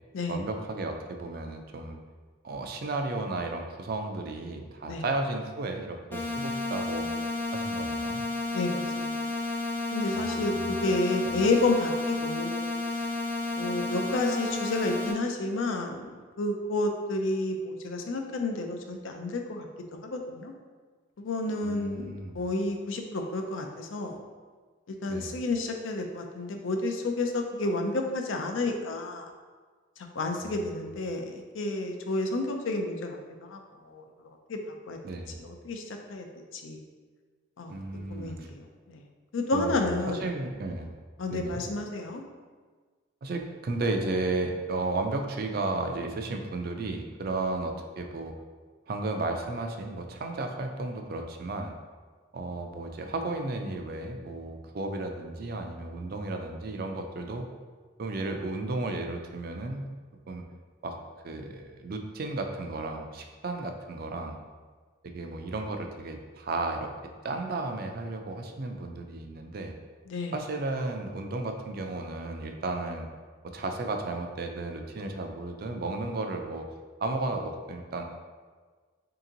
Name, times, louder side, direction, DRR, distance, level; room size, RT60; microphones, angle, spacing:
voice 1, 0.3-2.0 2.4-7.1 7.5-8.2 10.1-10.8 11.2-11.4 21.6-22.4 25.1-25.3 30.7-30.8 35.0-35.4 37.7-38.5 39.5-40.9 41.3-41.6 43.2-48.3 48.9-51.7 52.3-57.5 58.0-59.9 60.3-60.4 60.8-61.0 61.2-64.4 65.0-66.9 67.2-69.7 70.3-73.1 73.5-76.7 77.0-78.0, right 2 dB, 50° right, 4 dB, 0.4 m, -34 dB
sound 1, 6.1-15.1, left 2 dB, 10° left, 0.4 m, -32 dB
voice 2, 8.5-9.2 9.9-12.6 13.6-19.7 20.0-20.5 21.2-24.2 25.0-29.3 30.1-33.2 33.5-33.6 33.9-34.0 34.5-34.6 34.9-35.0 35.4-36.3 36.5-36.8 37.6-37.7 38.1-39.0 39.3-40.3 41.2-42.2 70.1-70.3, left 2 dB, 85° left, 3 dB, 0.5 m, -30 dB
3.5 x 2.9 x 3.8 m, 1.5 s
head